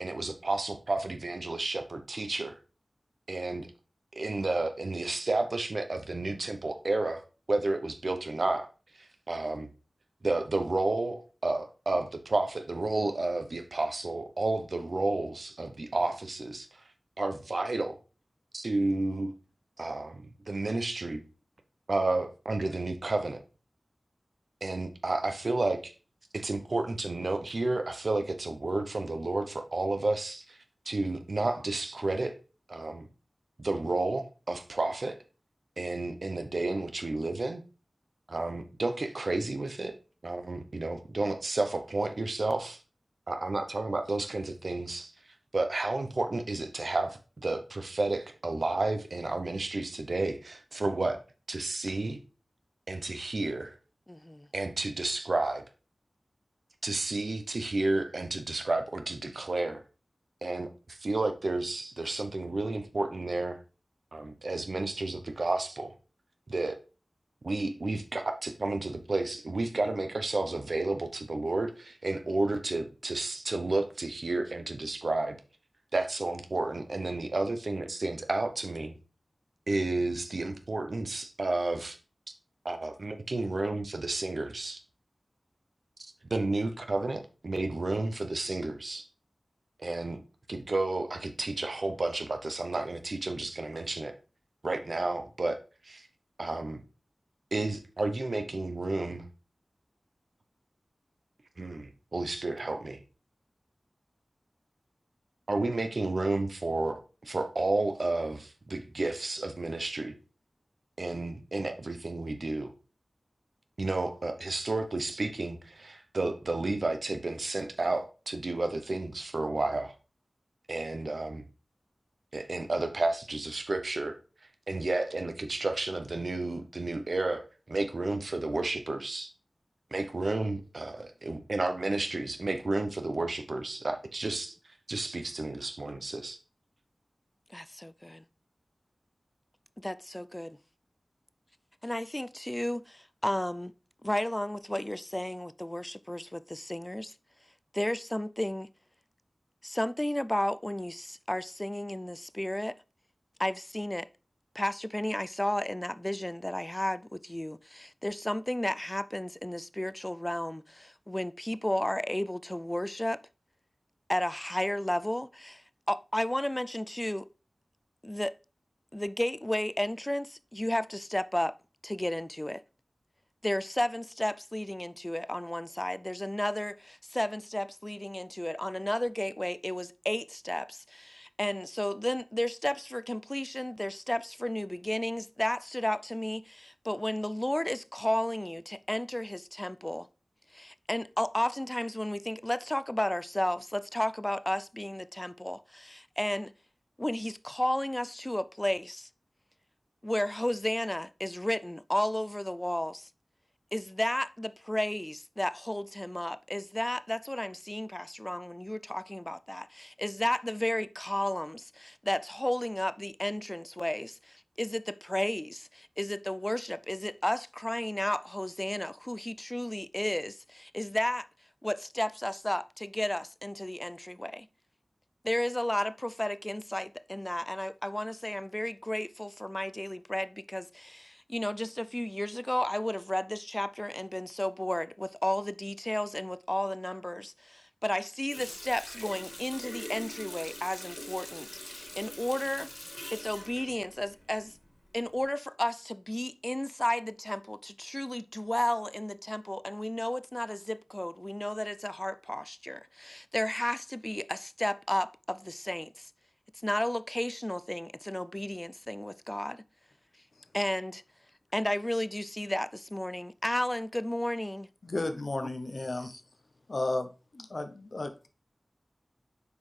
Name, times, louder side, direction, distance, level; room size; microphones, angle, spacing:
voice 1, 0.0-2.6 3.3-3.7 4.2-7.2 7.5-8.7 8.9-9.7 10.2-16.7 17.2-17.9 18.5-19.3 19.8-21.2 21.9-23.4 24.6-25.9 26.3-30.6 30.9-32.4 32.7-33.1 33.6-35.2 35.8-37.6 38.3-40.0 40.2-42.8 43.3-45.1 45.5-51.2 51.5-52.2 52.9-53.8 54.5-55.6 56.8-59.8 60.4-63.6 64.1-65.9 66.5-66.8 67.4-75.4 75.9-78.9 79.7-82.0 82.6-84.8 86.3-89.0 89.8-90.2 90.5-94.2 94.6-95.6 95.8-96.1 96.4-96.8 97.5-99.2 101.6-103.0 105.5-110.1 111.0-112.7 113.8-119.9 120.7-121.4 122.3-124.2 124.7-129.3 129.9-134.5 134.9-136.4, right 2 dB, 70° right, 0.7 m, -31 dB
voice 2, 54.1-54.5 137.5-138.2 139.8-140.6 141.8-143.7 144.0-147.1 147.7-148.7 149.6-152.8 153.4-154.1 154.5-163.2 164.1-167.3 168.0-168.3 168.9-171.6 171.8-172.6 173.4-190.1 190.5-196.5 197.0-199.1 200.0-203.1 203.7-221.3 221.6-224.5 225.2-244.6 244.9-256.1 256.6-259.6 260.5-261.0 261.5-264.7, left 1 dB, 20° left, 0.3 m, -33 dB
Water tap faucet, 238.3-244.7 245.1-245.2, left 1 dB, 35° left, 1.9 m, -44 dB
voice 3, 264.8-266.1 266.7-268.3, left 2 dB, 70° left, 0.6 m, -33 dB
6.8 x 4.5 x 3.2 m
wide cardioid pair, 50°, 0 cm